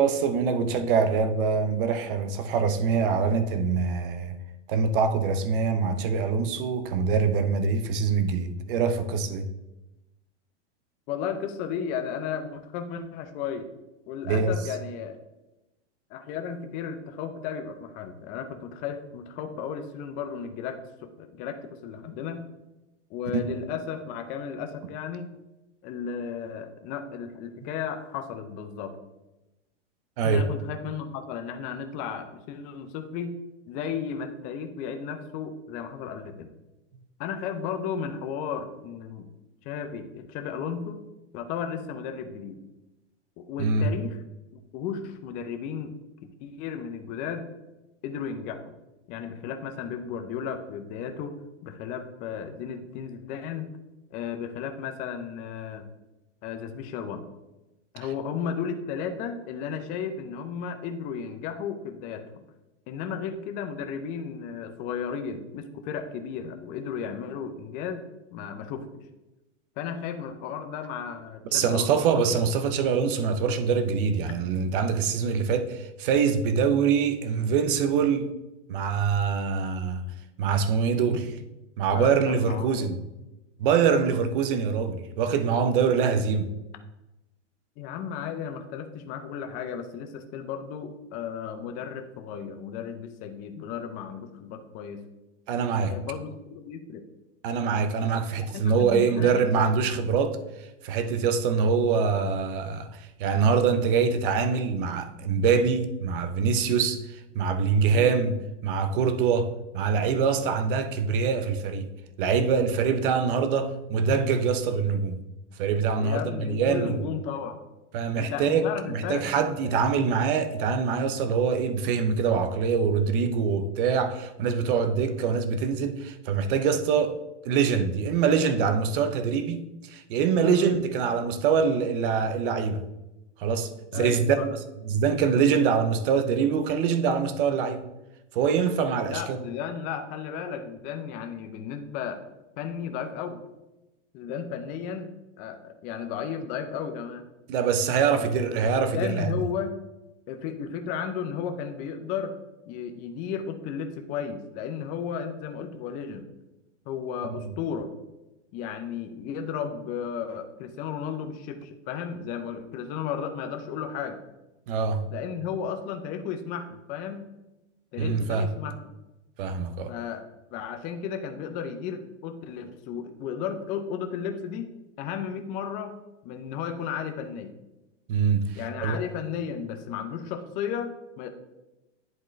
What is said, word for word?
بس بما انك بتشجع الريال بقى، امبارح الصفحة الرسمية اعلنت ان آه، تم التعاقد رسميا مع تشابي الونسو كمدرب ريال مدريد في السيزون الجديد. ايه رايك في القصة دي؟ والله القصة دي يعني أنا متخاف منها شوية، ليه وللأسف بس؟ يعني أحيانا كتير التخوف بتاعي بيبقى في محله. يعني أنا كنت متخاف متخوف في أول السيزون برضه من الجلاكتيكوس الجلاكتيكوس اللي عندنا، مم. وللأسف مع كامل الأسف يعني ال- نا- الحكاية حصلت بالظبط. اللي أنا كنت ايوه. خايف منه حصل، إن إحنا هنطلع بسيزون صفري زي ما التاريخ بيعيد نفسه زي ما حصل قبل كده. انا خايف برضو من حوار ان تشابي تشابي الونسو يعتبر لسه مدرب جديد، والتاريخ امم. ما فيهوش مدربين كتير من الجداد قدروا ينجحوا. يعني بخلاف مثلا بيب جوارديولا في بداياته، بخلاف آه، زين الدين زيدان، آه، بخلاف مثلا ذا سبيشال وان. هو هم دول الثلاثة اللي أنا شايف إن هم قدروا ينجحوا في بداياتهم. إنما غير كده مدربين آه، صغيرين مسكوا فرق كبيرة وقدروا يعملوا إنجاز ما ما شفتش. فأنا خايف من الحوار ده مع بس تشابي يا مصطفى ألونسو. بس يا مصطفى تشابي الونسو ما يعتبرش مدرب جديد. يعني انت عندك السيزون اللي فات فايز بدوري انفينسيبل مع مع اسمه ايه دول، مع مع بايرن مع مع ليفركوزن. بايرن ليفركوزن يا راجل واخد معاهم دوري لا هزيمه. يا عم عادي، أنا ما اختلفتش معاك في كل حاجة، بس لسه ستيل برضو آه، مدرب صغير، مدرب لسه جديد، مدرب ما عندوش خبرات كويسة. انا آه، معاك برضو بيفرق. انا معاك انا معاك في حته ان أنا هو عندي ايه أنا مدرب ما عندوش خبرات. في حته يا اسطى ان هو يعني النهارده انت جاي تتعامل مع امبابي، مع فينيسيوس، مع بلينجهام، مع كورتوا، مع لعيبه يا اسطى عندها كبرياء في الفريق. لعيبه الفريق بتاع النهارده مدجج يا اسطى بالنجوم. الفريق بتاع يا النهارده ابني مش كل مليان نجوم نجوم. طبعا. انت انت فمحتاج تعرف محتاج الفرق. حد يتعامل معاه يتعامل معاه اصلا اللي هو ايه بفهم كده وعقليه ورودريجو وبتاع، وناس بتقعد دكه وناس بتنزل. فمحتاج يا اسطى ليجند، يا اما ليجند على المستوى التدريبي، يا اما ليجند كان على مستوى الل- اللعيبه. خلاص زي ايوه زيدان فاهم. مثلا. زيدان كان ليجند على المستوى التدريبي وكان ليجند على مستوى اللعيبه. فهو ينفع مع لا الاشكال. زيدان، لا خلي بالك زيدان يعني بالنسبة فني ضعيف قوي. زيدان فنيا آه، يعني ضعيف ضعيف قوي كمان. لا بس هيعرف يدير هيعرف يدير كان لعيبه. هو الف- الفكرة عنده ان هو كان بيقدر ي- يدير اوضه اللبس كويس، لان هو انت زي ما قلت هو ليجند، هو اسطورة. يعني يضرب آه، كريستيانو رونالدو بالشبشب، فاهم؟ زي ما كريستيانو ما يقدر- ما يقدرش يقول له حاجة، اه. لان هو اصلا تاريخه يسمح له، فاهم؟ تاريخ امم زيدان فاهم. يسمح له. فاهمك ف... اه. فعشان كده كان بيقدر يدير اوضه اللبس، و... واداره اوضه اللبس دي اهم مية مره من ان هو يكون عالي فنيا. امم يعني عالي فنيا بس ما عندوش شخصيه.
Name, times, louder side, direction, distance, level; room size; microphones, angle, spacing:
voice 1, 0.0-4.4 4.7-9.5 14.2-14.6 30.2-30.5 43.6-43.9 71.5-78.3 78.7-80.1 80.4-81.3 81.8-83.0 83.6-86.5 95.5-96.0 97.4-111.9 112.2-115.2 115.6-117.1 117.9-127.2 127.4-132.8 133.4-134.6 134.8-137.8 138.3-139.4 147.5-149.4 157.4-157.5 164.7-165.1 168.0-168.5 169.4-169.9 178.1-179.0, right 6 dB, 45° right, 0.7 m, -24 dB
voice 2, 11.1-13.7 14.1-15.2 16.1-22.4 23.1-25.3 25.8-28.9 30.2-33.4 33.7-36.5 37.2-39.3 39.6-41.0 41.3-42.6 43.4-44.2 44.5-45.9 46.2-47.5 48.0-48.6 49.1-51.4 51.6-53.7 54.1-55.9 56.4-57.2 57.9-62.4 62.9-68.0 68.3-69.0 69.8-72.3 81.1-81.2 81.9-82.9 87.8-95.0 95.9-97.0 98.3-99.4 107.9-108.2 116.0-117.6 118.1-119.2 119.6-119.8 130.4-130.8 133.9-134.5 139.1-142.2 142.6-143.4 144.1-145.1 145.4-147.3 148.1-148.3 148.7-149.8 150.3-152.3 152.7-156.3 156.9-157.9 158.5-164.2 165.1-167.3 167.9-168.9 169.9-170.2 170.5-174.7 175.0-176.0 176.2-177.5 178.5-181.3, left 7 dB, 25° left, 0.5 m, -34 dB
10.5 x 3.7 x 3.2 m
supercardioid pair, 150°, 36 cm